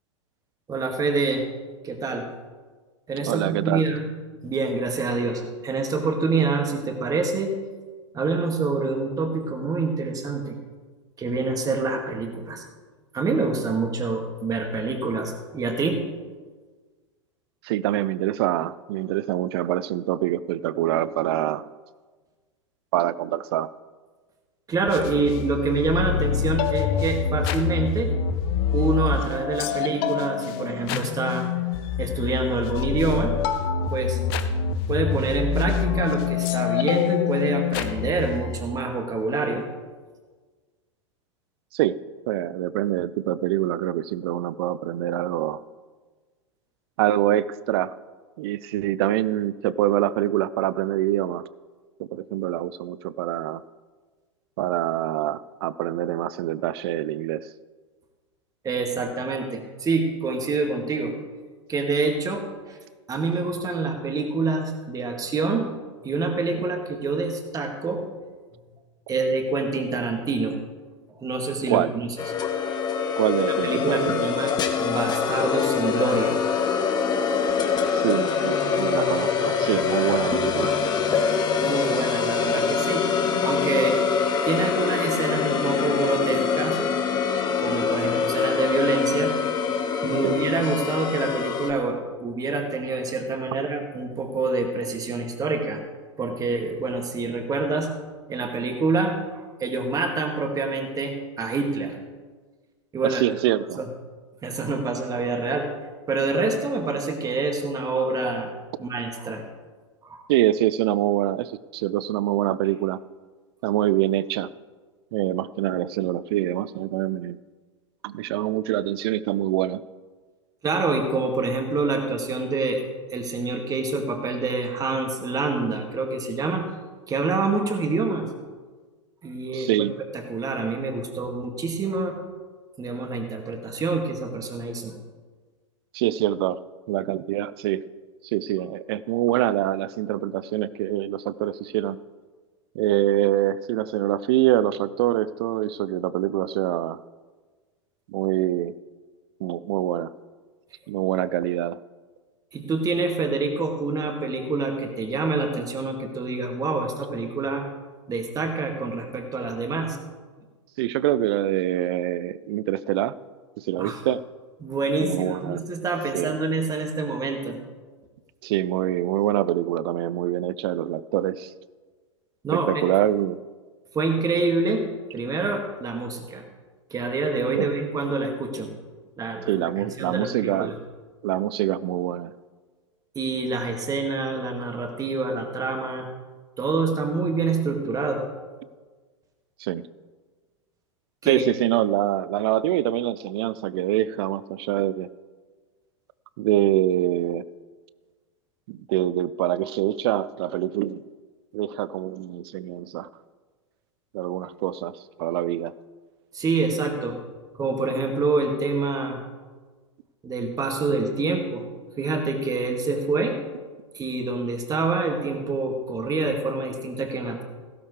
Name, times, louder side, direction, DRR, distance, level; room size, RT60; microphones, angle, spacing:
voice 1, 0.7-1.4 1.8-2.3 3.1-4.1 4.4-7.6 8.1-10.6 11.2-12.6 13.1-16.0 24.7-28.1 28.7-31.5 32.0-33.4 33.9-34.2 34.9-39.7 58.6-61.1 61.7-62.8 63.1-65.7 66.0-68.0 69.1-70.6 71.2-72.1 73.5-76.4 81.6-83.1 83.4-84.0 84.5-86.8 87.6-89.3 90.0-95.8 96.2-97.9 98.3-102.0 102.9-103.2 103.8-103.9 104.4-105.7 106.1-108.5 108.8-109.4 110.0-110.2 120.6-122.8 123.1-126.7 127.1-128.3 129.2-129.7 130.3-132.2 132.8-134.9 152.5-157.6 158.1-160.0 163.8-164.0 164.6-167.6 172.4-172.8 173.9-174.8 175.1-176.4 176.9-178.7 179.2-179.6 180.0-180.7 183.2-186.1 186.6-188.2 191.2-191.4 206.3-207.2 207.6-209.2 210.2-211.6 212.0-213.4 213.9-217.4, right 3 dB, 20° right, 4 dB, 2.1 m, -26 dB
voice 2, 3.3-3.9 17.6-21.7 22.9-23.7 41.7-42.0 42.3-45.6 47.0-47.9 48.4-51.4 52.0-53.6 54.6-57.5 66.6-66.7 71.7-71.9 73.2-74.3 77.9-80.7 90.2-90.6 103.0-103.8 110.3-113.0 113.6-114.5 115.1-117.4 118.0-119.8 129.5-130.0 135.9-136.6 136.9-137.8 138.2-142.0 142.7-147.0 148.1-148.7 149.4-150.1 150.9-151.8 160.8-163.1 163.6-164.2 165.0-165.6 166.1-166.4 168.4-171.5 172.5-173.4 177.5-177.7 179.5-180.7 181.2-182.3 189.6-189.9 191.3-195.1 196.4-197.4 198.7-201.0 201.5-203.1 204.1-204.9 205.2-205.7, right 13 dB, 50° right, 19 dB, 0.5 m, -25 dB
sound 1, 24.9-38.6, left 7 dB, 50° left, 1.0 m, -26 dB
sound 2, 72.2-91.7, left 6 dB, 25° left, 1.4 m, -24 dB
16.0 x 13.0 x 3.3 m, 1.4 s
figure-of-eight pair, 90°, 16 cm